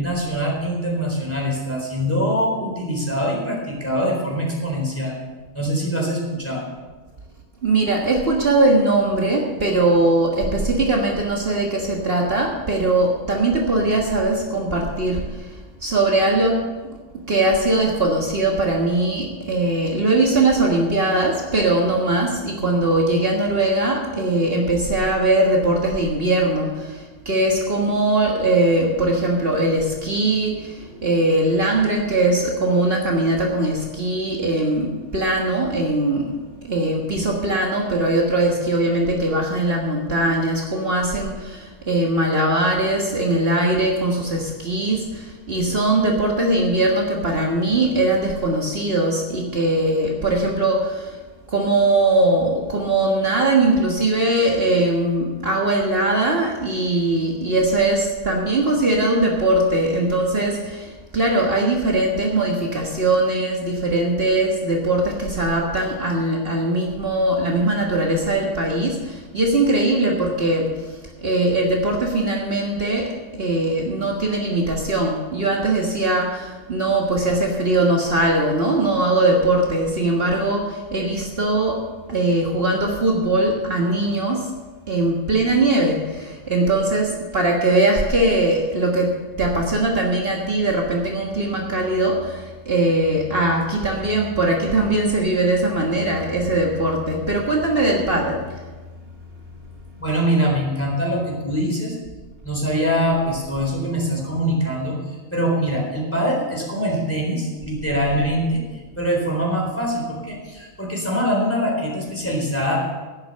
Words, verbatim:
nacional e internacional. Está siendo utilizado y practicado de forma exponencial. No sé si lo has escuchado. Mira, he escuchado el nombre, pero específicamente no sé de qué se trata, pero también te podría, sabes, compartir sobre algo que ha sido desconocido para mí. Eh, lo he visto en las Olimpiadas, pero no más, y cuando llegué a Noruega eh, empecé a ver deportes de invierno, que es como, eh, por ejemplo, el esquí, eh, el langren, que es como una caminata con esquí en plano, en Eh, piso plano, pero hay otro esquí obviamente que bajan en las montañas, cómo hacen eh, malabares en el aire con sus esquís, y son deportes de invierno que para mí eran desconocidos, y que, por ejemplo, como, como nadan inclusive en agua helada, y, y eso es también considerado un deporte. Entonces, claro, hay diferentes modificaciones, diferentes deportes que se adaptan al, al mismo, la misma naturaleza del país, y es increíble porque eh, el deporte finalmente eh, no tiene limitación. Yo antes decía, no, pues si hace frío no salgo, ¿no? No hago deporte. Sin embargo, he visto eh, jugando fútbol a niños en plena nieve. Entonces, para que veas que lo que te apasiona también a ti, de repente en un clima cálido, eh, aquí también, por aquí también se vive de esa manera ese deporte. Pero cuéntame del pádel. Bueno, mira, me encanta lo que tú dices. No sabía pues todo eso que me estás comunicando, pero mira, el pádel es como el tenis, literalmente, pero de forma más fácil. ¿Por qué? Porque estamos hablando de una raqueta especializada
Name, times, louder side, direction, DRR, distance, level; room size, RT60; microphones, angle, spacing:
voice 1, 0.0-5.2 5.5-6.7 100.0-102.0 102.4-108.6 109.0-112.8, equal, 10° left, -2 dB, 3.8 m, -23 dB
voice 2, 7.6-16.6 17.3-36.3 36.6-51.2 51.5-81.8 82.1-84.5 84.9-98.6, right 2 dB, 50° right, -1 dB, 1.8 m, -20 dB
11.5 x 10.5 x 6.7 m, 1.3 s
omnidirectional pair, 1.3 m